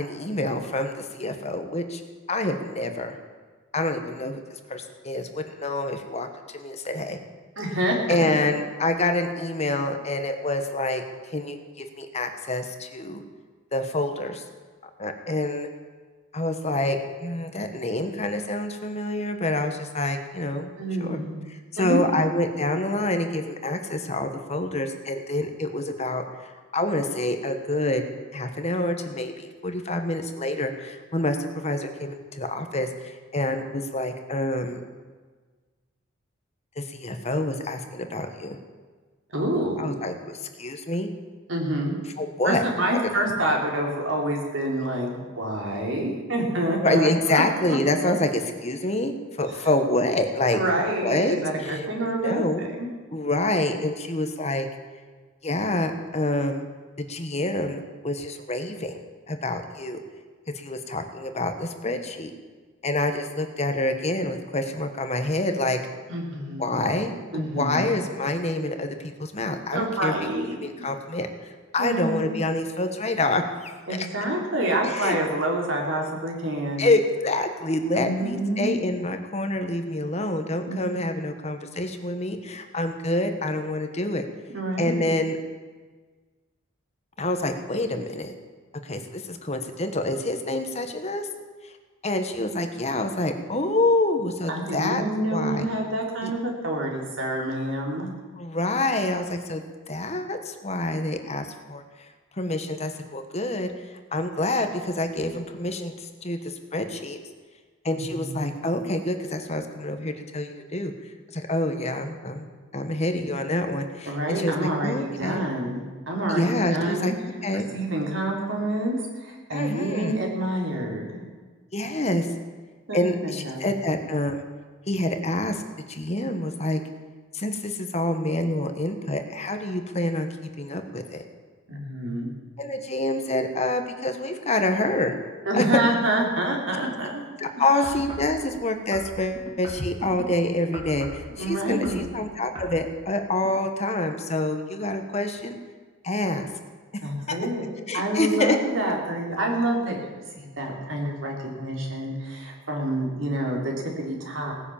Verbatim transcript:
an email from the C F O, which I have never I don't even know who this person is, wouldn't know him if you walked up to me and said, "Hey." And I got an email and it was like, "Can you give me access to the folders?" Uh, and I was like, "Mm, that name kinda sounds familiar," but I was just like, you know, "Sure." Mm. So, Mhm. I went down the line and gave him access to all the folders, and then it was about, I wanna say, a good half an hour to maybe forty-five minutes later when my supervisor came into the office and was like, um "The C F O was asking about you." I was Ooh. like, "Excuse me? For what?" First my Like first thought would have always been like, "Why?" Right, exactly, that's why I was like, "Excuse me? For for what? Like, Right, what? like, I think we're No." missing. Right, and she was like, "Yeah, um, the GM was just raving about you 'cause he was talking about the spreadsheet." And I just looked at her again with a question mark on my head like, Mhm. "Why? Why Mhm. is my name in other people's mouth? I Uh, don't care if you're giving right? me a compliment. I don't wanna be on these folks' radar." Exactly, I fly as low as I possibly can. Exactly, let me stay Mhm. in my corner, leave me alone, don't come Mhm. having no conversation with me, I'm good, I don't wanna do it. And Right. then I was like, "Wait a minute. Okay, so this is coincidental. Is his name such and thus?" And she was like, "Yeah." I was like, "Oh, so I didn't that's even know you why had that he" kind of authority, sir, ma'am. Right, I was like, "So that's why they asked for permissions." I said, "Well, good. I'm glad because I gave him permission to do the spreadsheets." And she was Mhm. like, "Oh, okay, good, 'cause that's what I was coming over here to tell you to do." I was like, "Oh, yeah, I'm I'm I'm ahead of you on that one." And Right, she was I'm like, "Oh, already okay." done. I'm already Yeah, she was done like, "Okay." receiving compliments and being Mhm. admired. Yes. Look And at she said that. that, um, he had asked the GM was like, "Since this is all manual input, how do you plan on keeping up with it?" Mhm. And the GM said, "Uh, because we've got a her." So all she does is work that spreadsheet all day, every day. She's gonna Right. she's on top of it at all times, so you got a question? Ask. That's it. I love that for you. I love that you received that kind of recognition from, you know, the tippity top.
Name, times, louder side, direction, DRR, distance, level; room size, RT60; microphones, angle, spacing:
voice 1, 0.0-2.0 2.3-3.2 3.7-4.4 4.7-6.3 6.5-7.2 8.1-11.0 11.3-13.2 13.7-14.4 15.0-15.7 16.3-20.7 21.0-21.2 21.5-28.0 28.3-34.8 36.8-38.6 39.8-40.1 40.6-41.1 42.2-42.6 46.8-50.6 51.0-51.8 52.2-52.7 53.1-54.7 55.4-56.6 57.1-58.9 59.3-60.0 60.6-62.3 62.8-65.8 66.6-68.9 69.2-70.1 70.6-73.7 74.0-74.1 74.8-75.2 76.8-84.2 84.8-85.4 87.2-88.3 88.8-91.3 92.0-95.0 95.3-95.7 96.2-96.3 98.4-101.8 102.4-103.7 104.1-106.4 106.7-107.2 107.8-110.9 111.3-115.4 116.3-117.1 117.4-117.7 119.5-120.1 121.7-122.3 122.9-124.4 124.9-125.6 125.9-126.8 127.3-130.3 130.6-131.2 132.6-135.1 135.5-135.6 137.4-145.6 146.0-146.5 147.3-147.4 147.9-148.6, left 1 dB, 35° left, 7 dB, 1.2 m, -27 dB
voice 2, 7.6-8.0 20.8-21.4 21.8-22.0 39.3-39.9 41.5-41.9 42.4-47.8 48.0-48.2 49.5-49.7 50.5-52.9 66.1-66.9 67.3-68.0 69.7-70.5 71.8-72.3 73.9-76.9 77.9-78.8 80.7-80.8 84.5-85.1 94.5-98.1 107.9-108.4 114.1-117.1 117.7-121.1 122.9-123.6 131.7-132.3 135.5-137.2 141.4-142.1 147.0-147.6 147.9-150.1 150.4-153.7 154.0-154.5, right 1 dB, 80° right, 0 dB, 3.6 m, -27 dB
sound 1, 137.8-138.3 138.9-140.3 140.7-141.2 141.7-142.1 142.5-142.8 143.4-143.5, equal, 25° right, 2.4 m, -38 dB
18.0 x 9.7 x 7.2 m, 1.4 s
head